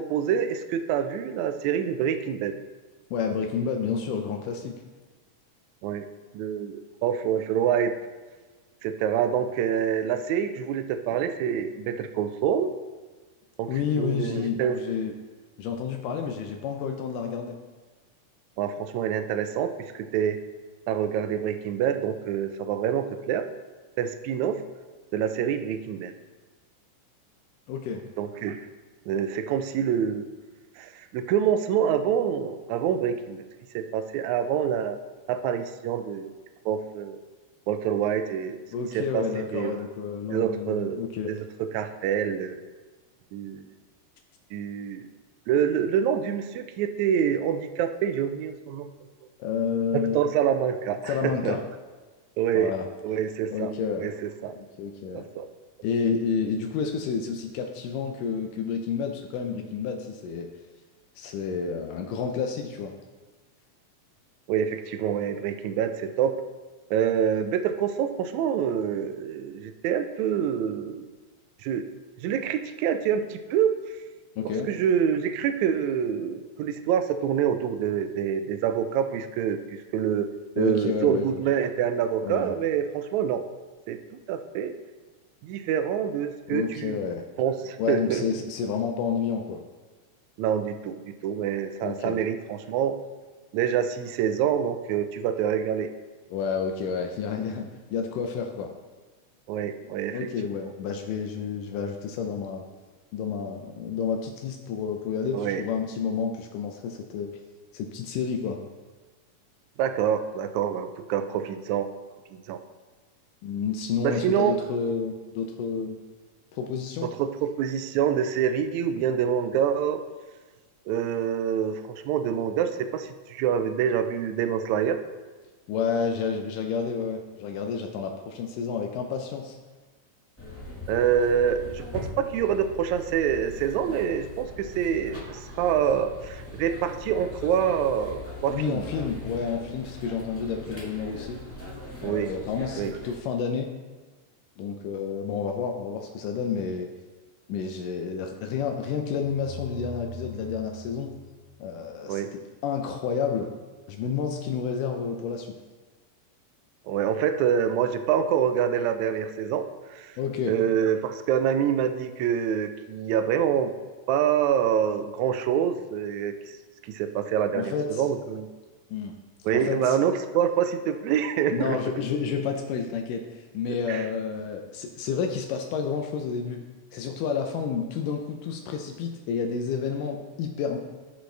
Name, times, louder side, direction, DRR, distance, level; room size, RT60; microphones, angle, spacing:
voice 1, 0.0-2.6 5.8-6.1 6.3-7.9 8.8-12.7 13.6-13.7 14.0-14.8 18.6-20.4 20.9-23.5 24.0-24.6 25.1-26.1 28.2-28.7 29.1-30.3 30.8-33.4 33.7-35.0 35.3-36.3 36.7-37.2 37.7-38.6 38.9-39.7 40.3-41.0 41.3-42.6 43.3-43.7 44.5-45.1 45.5-48.9 49.9-51.6 52.4-52.7 53.0-53.7 54.0-54.5 55.1-55.5 64.5-66.4 66.9-71.1 71.6-71.8 72.2-73.7 74.7-80.3 80.6-83.4 83.9-84.8 85.4-87.0 87.4-88.2 90.4-93.0 93.5-95.9 99.5-100.3 105.3-105.6 109.8-111.9 112.3-112.6 114.0-114.6 117.0-120.0 120.9-125.0 130.9-138.8 142.0-142.3 142.8-143.0 152.1-152.3 156.9-159.7 159.9-160.2 160.5-163.7 164.1-166.3 166.8-168.5 169.5-171.8 173.9-174.1, right 8 dB, 75° right, 7 dB, 1.8 m, -26 dB
voice 2, 3.1-4.8 13.7-15.1 15.6-17.6 27.7-28.0 38.7-41.3 49.4-50.2 51.1-51.6 52.6-52.9 53.5-54.1 54.6-55.3 55.8-60.5 61.2-62.9 74.4-74.7 80.6-81.3 82.2-82.5 86.5-87.2 87.8-89.6 91.8-92.2 96.3-98.7 100.1-102.7 103.1-107.3 107.7-108.6 113.4-116.0 116.5-117.1 125.7-129.6 138.5-141.4 142.0-143.7 144.6-146.9 147.5-151.2 151.6-153.5 153.9-155.5 160.2-160.5 167.5-168.0 168.9-169.2 169.5-170.0 171.5-176.6 176.9-180.8, left 6 dB, 85° left, 3 dB, 2.3 m, -30 dB
sound 1, 130.4-143.2, left 2 dB, 15° left, 0.4 m, -40 dB
sound 2, 149.1-152.0, left 1 dB, 50° right, 2.7 m, -41 dB
17.0 x 5.8 x 3.3 m, 1.3 s
omnidirectional pair, 3.7 m